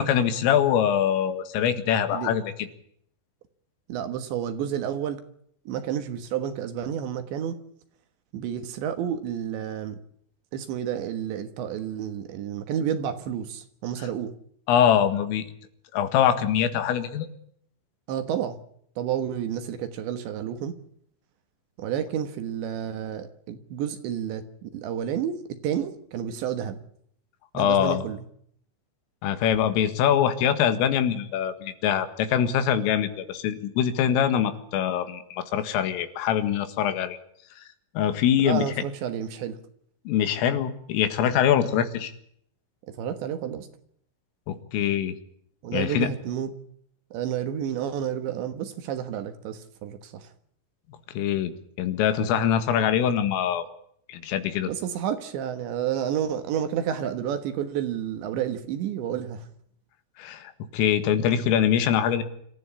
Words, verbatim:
كانوا بيسرقوا آه، سبائك ذهب او حاجه زي كده. لا بص، هو الجزء الأول ما كانوش بيسرقوا بنك أسبانيا، هم كانوا بيسرقوا ال اسمه ايه ده ال- الط- ال- المكان اللي بيطبع فلوس، هم سرقوه. اه ما بي... او طبعا كميات او حاجه زي كده. اه طبعا، طبعا الناس اللي كانت شغالة شغلوهم. ولكن في ال- الجزء ال- الأولاني التاني كانوا بيسرقوا ذهب، ذهب أسبانيا اه كله. انا فاهم بقى بيسرقوا احتياطي اسبانيا من ال- من الذهب. ده كان مسلسل جامد ده، بس الجزء التاني ده انا ما ات- ما اتفرجش عليه، حابب ان انا اتفرج عليه. آه في لا أنا بتح... متفرجش عليه، مش حلو. مش حلو. يا اتفرجت عليه ولا ما اتفرجتش؟ اتفرجت عليه وخلصت. اوكي. يعني في ونيروبي ن- هتموت. آه نيروبي مين؟ اه نيروبي، آه بص مش عايز احرق عليك، بس تتفرج صح. اوكي، يعني ده تنصحني ان انا اتفرج عليه ولا ما، يعني مش قد كده؟ بس ما انصحكش يعني، انا انا انا مكانك احرق دلوقتي كل الاوراق اللي في ايدي واقولها. اوكي، طب انت ليك في الانيميشن او حاجه؟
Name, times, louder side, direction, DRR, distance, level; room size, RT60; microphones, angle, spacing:
voice 1, 0.0-2.4 14.7-15.5 15.9-17.3 27.5-28.0 29.2-37.2 38.0-38.7 40.1-42.1 44.5-45.1 45.7-46.1 51.1-53.7 54.1-54.7 60.2-62.2, left 9 dB, 80° left, 10 dB, 4.2 m, -23 dB
voice 2, 3.9-5.2 5.7-7.6 8.3-10.0 10.5-14.3 18.1-18.6 19.0-20.8 21.8-26.8 27.5-28.2 38.4-39.6 41.6-41.9 42.9-43.7 45.6-46.5 47.1-50.3 54.7-59.5, right 9 dB, 70° right, 9 dB, 3.3 m, -30 dB
27.0 x 14.5 x 8.5 m, 0.68 s
omnidirectional pair, 6.0 m